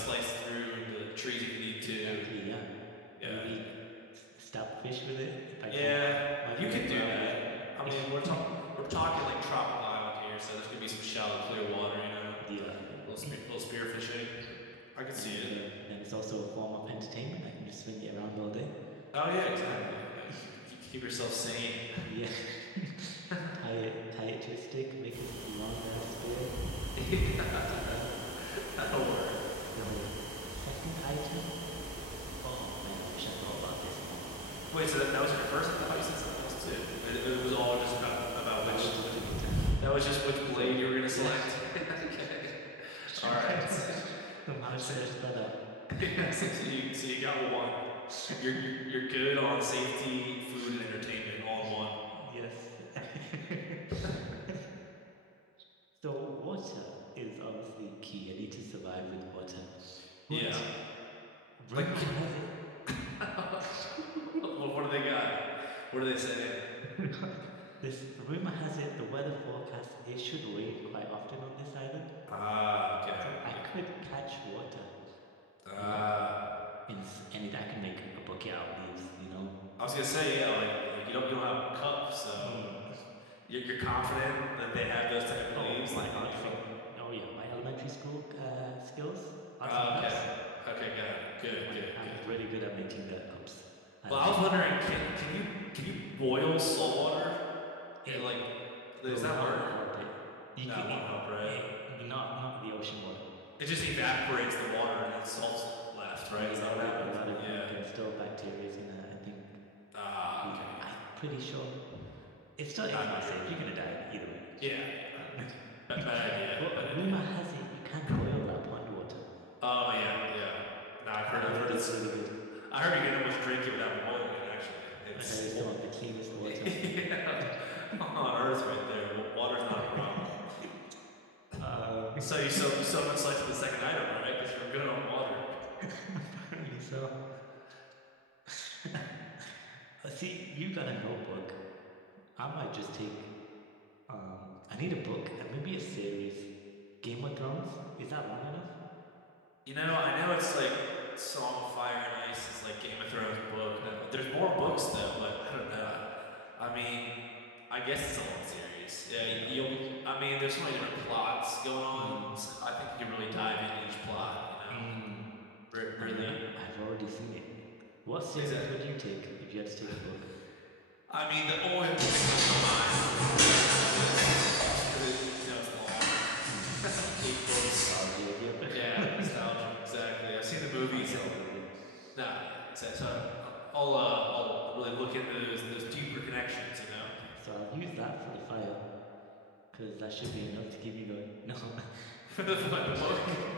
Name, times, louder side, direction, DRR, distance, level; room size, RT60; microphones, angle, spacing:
voice 1, 0.0-2.3 3.2-3.5 5.7-6.3 6.5-7.4 7.8-8.4 8.9-12.4 13.1-14.6 14.9-15.5 19.1-22.1 23.3-23.6 27.0-28.0 28.4-29.3 29.6-29.8 34.7-38.9 39.5-41.4 41.7-42.0 42.8-43.9 44.2-44.4 44.8-45.0 45.9-47.8 48.4-52.0 54.0-54.1 60.0-60.6 61.7-62.1 63.2-63.7 64.5-66.7 72.3-73.3 75.7-76.3 79.8-82.6 83.2-86.5 89.6-90.2 90.6-92.2 94.1-97.4 98.1-98.4 98.9-99.6 100.7-101.6 103.6-107.7 109.9-111.0 111.9-112.0 112.9-113.6 114.6-115.3 116.1-117.2 118.1-118.2 119.6-120.6 121.0-121.9 122.7-125.7 126.3-130.1 131.5-131.6 132.2-135.4 137.6-137.8 149.7-150.7 151.2-157.1 157.7-159.8 160.0-165.0 165.7-166.3 168.4-168.6 169.8-170.0 171.1-176.3 176.8-177.9 178.7-179.1 179.3-181.2 182.2-187.1 190.2-190.3 192.3-193.4, left 1 dB, 65° left, -1 dB, 0.8 m, -34 dB
voice 2, 1.8-2.7 3.2-3.6 4.1-5.9 6.4-8.4 9.1-9.3 12.4-13.4 15.1-19.0 19.6-20.6 22.1-26.5 27.5-28.1 28.8-29.2 29.7-30.1 30.5-32.0 32.4-34.3 38.7-39.7 40.5-40.7 41.1-41.7 41.9-42.5 43.1-45.5 46.0-46.8 48.1-48.6 50.5-50.8 51.6-51.7 52.2-54.2 54.5-54.7 56.0-60.6 61.6-62.4 63.6-63.9 64.3-64.4 67.0-67.4 67.8-72.1 73.2-75.2 75.7-76.0 76.9-79.5 82.3-83.0 85.5-86.6 86.9-89.3 89.6-90.2 91.7-93.6 94.0-94.4 98.0-98.3 99.1-100.1 100.6-101.0 101.4-103.2 106.3-109.4 110.4-111.7 112.2-112.3 112.6-114.7 115.2-115.6 116.1-119.2 121.2-122.2 125.1-126.9 127.4-127.5 127.9-128.0 129.8-130.8 131.6-132.6 135.8-137.1 138.5-141.4 142.4-143.1 144.1-146.5 147.0-148.7 149.9-150.0 153.8-154.1 159.2-159.5 161.9-162.3 164.7-165.3 166.0-167.5 168.1-170.1 174.0-175.0 176.4-176.8 177.2-177.3 177.6-179.4 179.9-180.0 180.7-182.2 185.8-186.1 187.0-188.8 189.7-192.2 192.5-193.4, right 2 dB, 70° right, 2 dB, 0.6 m, -40 dB
sound 1, 25.1-39.7, right 1 dB, 45° right, 1.2 m, -40 dB
sound 2, 172.0-175.5 175.8-177.9, equal, 15° left, 1.4 m, -30 dB
11.5 x 4.0 x 2.5 m, 2.9 s
head